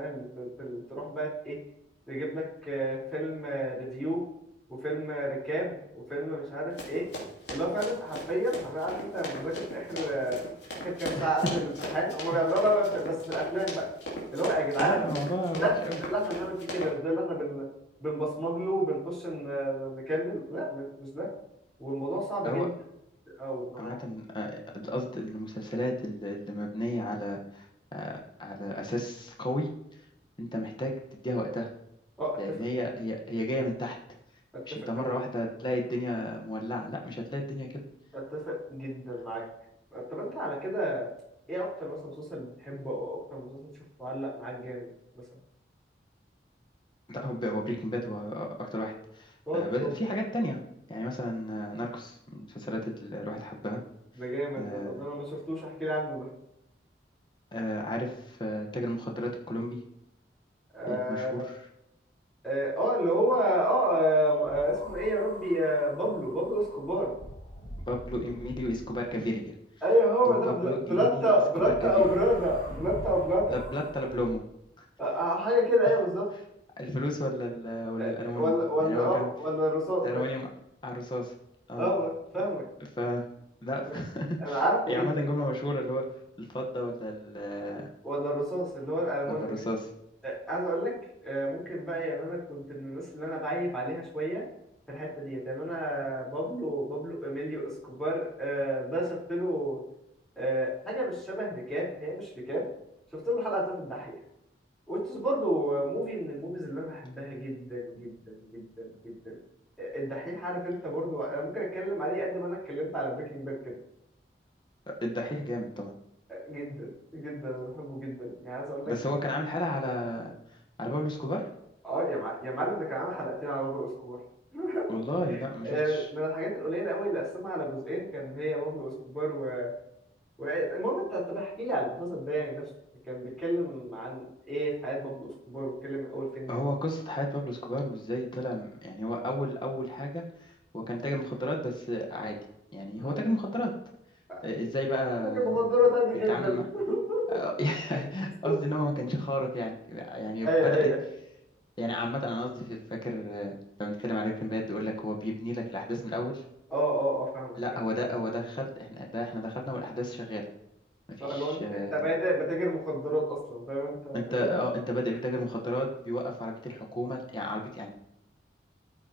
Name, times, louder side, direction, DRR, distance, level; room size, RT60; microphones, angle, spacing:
voice 1, 0.0-1.6 2.1-4.2 4.8-5.8 6.1-7.1 7.5-10.4 10.8-13.9 14.3-15.1 15.6-17.7 18.0-21.3 21.8-22.7 23.4-23.9 32.2-32.3 34.7-35.2 38.1-39.4 39.9-41.1 41.5-43.7 44.0-44.9 49.5-49.9 54.2-56.3 60.7-61.5 62.4-67.1 69.8-73.6 75.0-76.3 78.0-80.2 81.8-82.6 83.9-84.0 84.4-85.1 85.4-85.5 88.0-89.6 90.2-90.9 91.2-94.4 94.9-99.8 100.4-102.7 103.2-104.1 104.9-109.3 109.8-113.7 116.3-118.9 121.8-124.2 124.5-124.9 125.3-129.7 130.4-132.7 133.1-136.6 143.0-143.2 144.3-144.4 145.3-147.2 150.4-151.0 156.7-157.8 161.2-164.5, equal, 5° left, -7 dB, 4.0 m, -30 dB
Run, 6.8-16.9, equal, 75° left, 2.9 m, -38 dB
voice 2, 14.8-16.0 22.4-22.7 23.8-27.7 27.9-29.7 30.4-30.9 31.2-31.7 32.4-34.0 34.7-37.7 47.1-50.6 50.9-53.8 54.6-54.9 57.5-59.8 60.9-61.6 67.9-69.5 70.3-71.3 71.8-71.9 73.5-74.4 74.8-74.9 76.8-79.3 80.0-80.5 80.8-81.3 81.7-81.9 83.0-83.2 83.6-84.6 84.9-86.1 86.4-87.9 89.3-89.9 114.9-115.9 118.9-120.3 120.8-121.5 124.9-126.1 136.5-142.4 142.7-143.7 144.4-145.6 146.3-146.6 147.3-150.9 151.8-153.5 153.8-156.4 157.6-160.4 161.2-162.0 164.1-167.9, left 1 dB, 25° left, 1 dB, 1.2 m, -33 dB
sound 1, 64.4-69.2 71.6-74.3, equal, 45° left, 1.9 m, -43 dB
13.0 x 7.8 x 2.9 m, 0.80 s
head